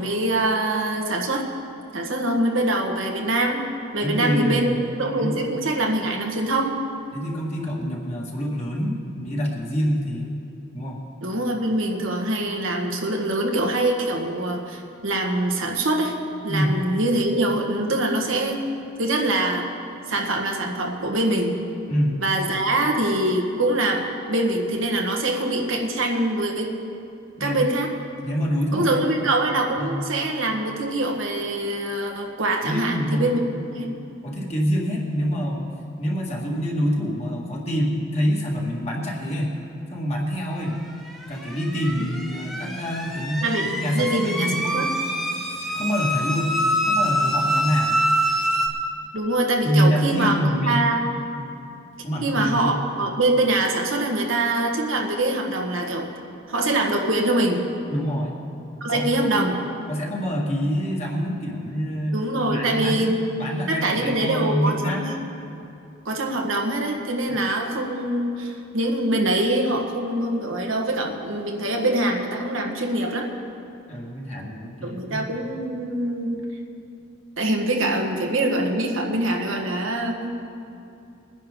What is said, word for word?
bị uh, sản xuất sản xuất rồi mới bắt đầu về Việt Nam. Về Việt Nam thì bên Đỗ Hùng sẽ phụ trách làm hình ảnh, làm truyền thông. Thế thì công ty cậu nhập số lượng lớn, Mỹ đặt riêng thì đúng không? Đúng rồi, bên mình thường hay làm số lượng lớn, kiểu hay kiểu làm sản xuất ấy, làm ừ. như thế nhiều, tức là nó sẽ thứ nhất là sản phẩm là sản phẩm của bên mình ừ. và giá thì cũng là bên mình, thế nên là nó sẽ không bị cạnh tranh với, với các bên khác. Cũng giống như bên cậu ấy, là cũng sẽ làm một thương hiệu về quạt chẳng hạn, thì bên mình có thiết kế riêng hết. Nếu mà nếu mà giả dụ như đối thủ mà có tìm thấy sản phẩm mình bán chạy ấy, xong bán theo ấy, cả cái đi tìm các cái nhà sản xuất không bao giờ thấy luôn, không bao giờ họ bán hàng. Đúng rồi, tại vì kiểu khi mà người ta khi mà họ, họ bên bên nhà sản xuất là người ta chấp nhận với cái hợp đồng là kiểu họ sẽ làm độc quyền cho mình. Đúng rồi, họ sẽ ký hợp đồng, họ sẽ không bao giờ ký dám kiểu đúng rồi, tại vì tất cả những cái đấy đều có trong có trong hợp đồng hết đấy, thế nên là không những bên đấy họ không không kiểu ấy đâu. Với cả mình thấy ở bên Hàn người ta cũng làm chuyên nghiệp lắm. Ừ, bên Hàn người ta cũng tại vì với cả phải biết gọi là mỹ phẩm bên Hàn gọi là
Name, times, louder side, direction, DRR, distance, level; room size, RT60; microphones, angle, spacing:
voice 1, 0.0-1.5 1.9-3.6 3.9-6.7 11.2-16.2 16.4-18.6 19.0-19.7 20.1-21.6 22.2-26.7 27.4-27.9 28.7-33.4 33.7-33.9 42.0-42.1 43.4-43.7 43.9-44.9 49.1-50.4 50.6-51.0 52.2-56.1 56.5-57.7 58.8-59.6 62.1-63.3 63.7-65.1 66.0-73.3 74.8-76.4 77.4-80.4, right 1 dB, 90° right, 1 dB, 1.5 m, -24 dB
voice 2, 4.0-4.8 5.2-5.3 7.1-10.4 10.7-11.0 16.5-16.7 21.9-22.2 27.4-27.6 28.2-28.9 29.8-30.0 32.6-33.4 34.2-35.7 36.0-39.5 39.9-40.8 41.3-43.4 43.7-44.8 45.4-45.5 45.7-46.5 46.9-48.0 49.6-50.8 52.0-52.7 57.9-58.4 58.9-59.5 59.9-63.1 63.4-65.0 73.9-75.2, equal, 35° left, -2 dB, 2.0 m, -26 dB
sound 1, 41.1-48.7, equal, ahead, 1.1 m, -25 dB
21.5 x 10.0 x 3.7 m, 2.6 s
head